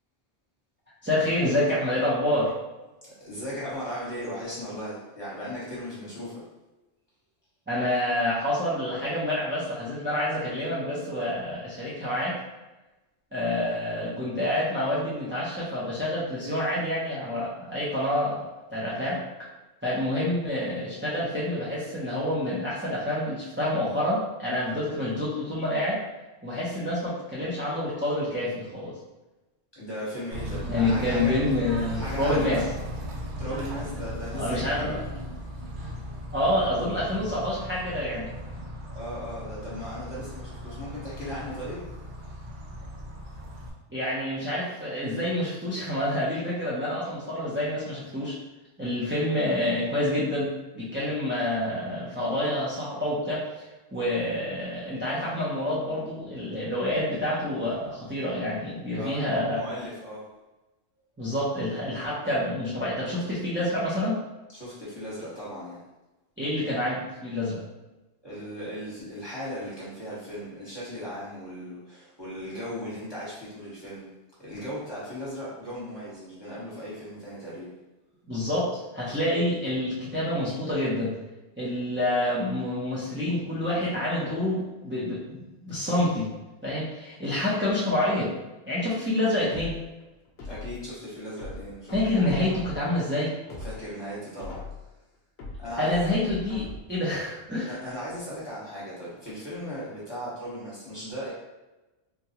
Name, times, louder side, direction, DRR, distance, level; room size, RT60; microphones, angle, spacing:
voice 1, 1.0-2.5 7.7-12.4 13.3-19.2 19.8-26.0 26.4-28.9 30.6-32.6 34.3-35.0 36.3-38.3 43.9-48.4 48.8-59.6 61.2-64.2 66.4-67.6 78.3-81.2 81.6-86.3 86.6-88.3 88.7-89.7 91.9-93.3 95.8-97.7, left 1 dB, 15° right, -9 dB, 0.5 m, -28 dB
voice 2, 3.0-6.4 29.7-31.3 31.9-32.6 33.4-35.0 38.9-41.8 58.9-60.2 64.5-65.8 68.2-74.1 74.4-77.7 90.4-92.2 93.5-94.6 95.6-96.0 97.6-101.3, equal, 25° left, -8 dB, 1.2 m, -37 dB
Bird / Train, 30.3-43.7, equal, 60° right, 0.7 m, -37 dB
sound 1, 89.5-90.9 91.4-93.0 93.4-94.9 95.4-97.0 97.4-97.5, left 3 dB, 70° left, 0.9 m, -40 dB
3.6 x 2.2 x 2.8 m, 1.1 s
omnidirectional pair, 1.1 m